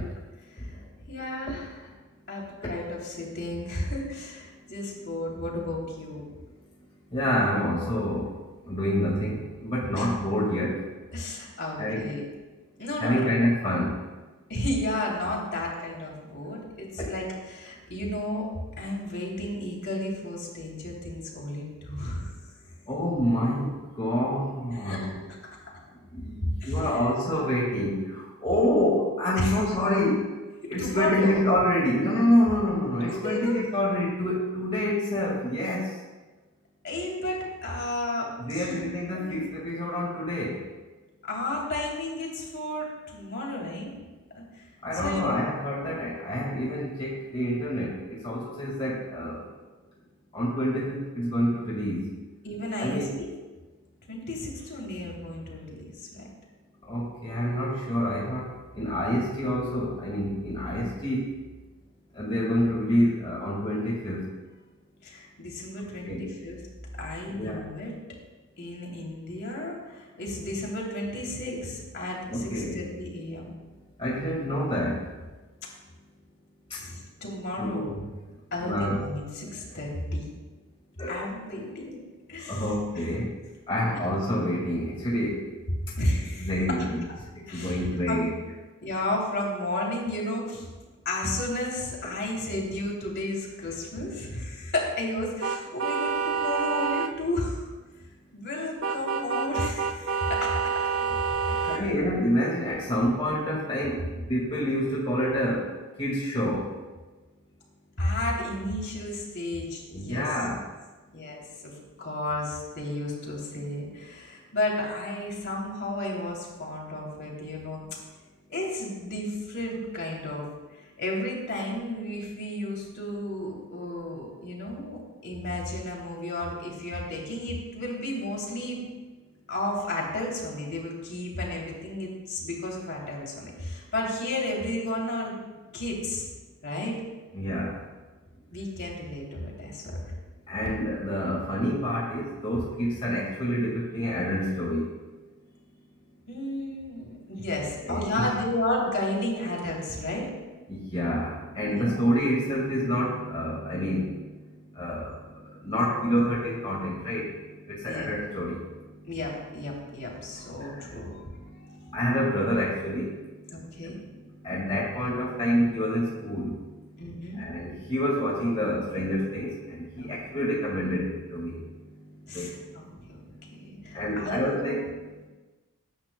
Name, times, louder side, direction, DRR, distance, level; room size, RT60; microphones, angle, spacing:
voice 1, 1.1-1.9 2.3-6.2 10.0-10.1 11.1-12.2 12.8-13.3 14.5-18.5 18.8-22.4 24.7-25.1 25.4-25.6 26.4-27.0 29.3-29.6 30.6-31.4 33.1-33.6 36.8-38.8 39.1-39.5 41.3-43.9 44.3-44.4 44.9-45.3 52.4-53.3 54.1-56.3 65.0-66.6 67.0-67.9 68.6-73.6 76.7-77.9 78.5-80.3 81.1-82.0 82.3-82.7 82.9-83.1 85.9-86.5 87.5-88.3 88.8-90.7 91.0-97.7 98.3-100.6 101.5-101.8 108.0-110.3 111.1-117.9 118.5-120.4 120.7-128.8 129.5-135.3 135.7-136.3 136.6-137.0 138.5-140.1 146.3-150.3 151.7-151.9 155.9-156.0 157.9-158.1 159.1-161.3 161.6-161.7 163.5-164.0 167.0-167.4 170.0-170.4 172.3-173.2 173.5-174.9, left 1 dB, 55° left, -2 dB, 3.0 m, -33 dB
voice 2, 7.1-8.3 8.7-10.8 11.8-12.1 13.0-13.9 22.9-23.7 24.0-25.0 26.1-27.9 28.4-30.2 30.7-35.8 38.4-40.6 44.8-47.9 48.2-49.4 50.3-52.0 52.8-53.2 56.9-58.5 58.8-61.3 62.2-64.2 66.0-66.3 67.3-67.6 72.3-72.8 74.0-75.0 77.6-77.9 78.6-79.0 81.0-81.3 82.5-83.3 83.7-85.4 86.4-87.0 87.5-88.3 101.7-104.0 104.3-105.6 106.0-106.7 109.9-110.6 137.3-137.7 140.5-144.8 147.8-148.2 150.7-154.2 154.8-155.1 155.6-157.3 157.7-158.6 160.9-161.0 161.9-163.1 164.4-166.5 167.4-171.6 172.3-172.5 173.9-174.8, equal, 25° left, -4 dB, 1.9 m, -27 dB
sound 1, 95.4-97.1 98.8-101.8, right 6 dB, 70° right, 0.8 m, -28 dB
21.0 x 10.5 x 2.2 m, 1.2 s
head